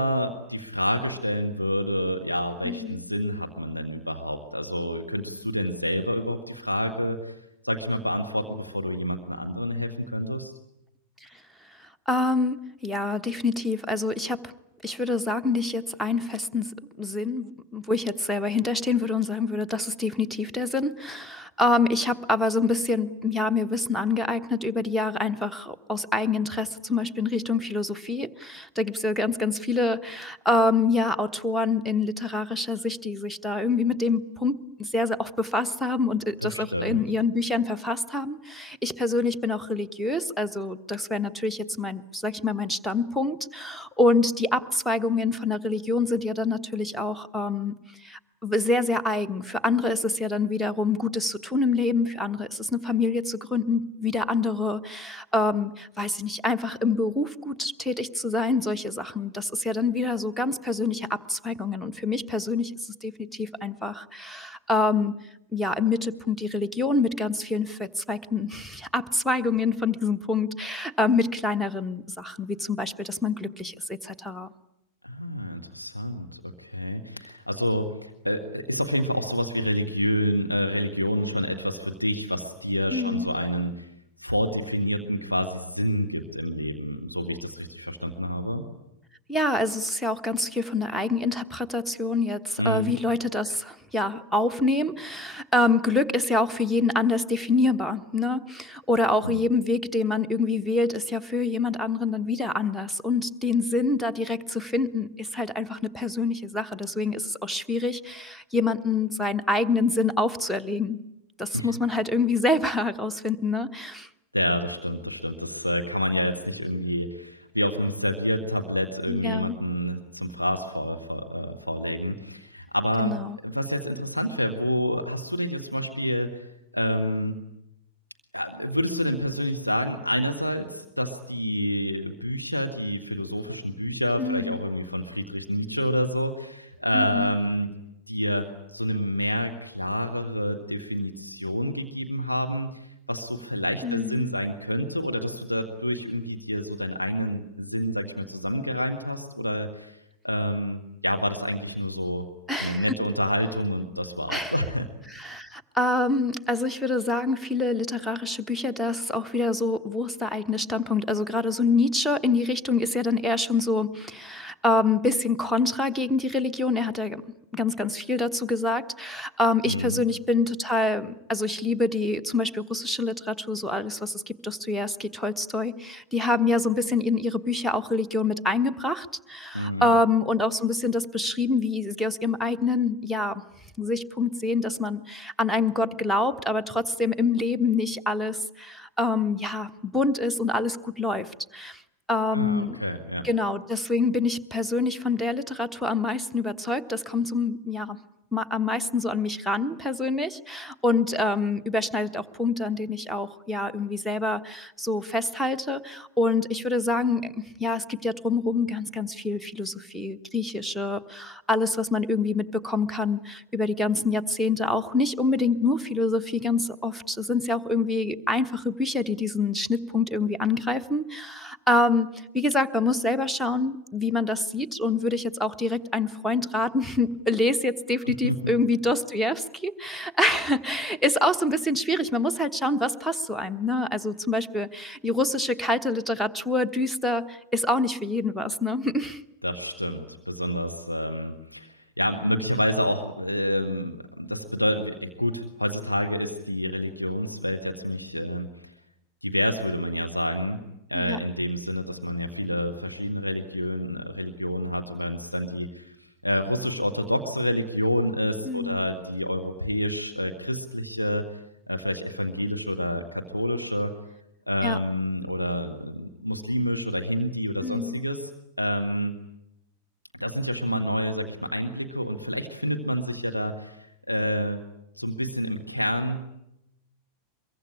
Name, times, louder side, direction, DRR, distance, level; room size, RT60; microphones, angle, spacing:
voice 1, 0.0-7.4 7.6-10.5 36.4-37.0 75.0-83.9 84.2-88.6 92.6-92.9 99.2-99.4 111.5-111.7 114.3-123.1 123.4-126.4 126.7-127.4 128.3-137.7 138.1-150.0 150.2-152.2 152.6-154.9 169.6-170.0 179.5-179.9 192.3-193.3 228.0-228.4 239.4-248.7 249.2-250.6 250.9-261.2 261.7-263.9 264.5-268.3 268.6-269.2 270.2-274.6 275.0-276.3, equal, 90° left, 4 dB, 1.4 m, -28 dB
voice 2, 2.6-3.0 12.1-14.5 14.8-16.7 17.0-47.7 48.0-65.2 65.5-74.5 82.9-83.3 89.3-111.0 111.4-114.1 119.1-119.5 123.0-123.4 134.2-134.6 136.9-137.3 143.8-144.3 152.5-152.9 154.3-154.5 155.1-167.2 167.5-183.4 183.8-191.8 192.1-192.8 193.2-198.0 198.3-207.3 207.6-222.1 222.3-239.2 250.9-251.2 258.4-258.8 264.6-264.8 267.6-267.9, left 3 dB, 5° left, 12 dB, 1.2 m, -26 dB
23.5 x 23.0 x 9.9 m, 0.84 s
figure-of-eight pair, 90°, 0 cm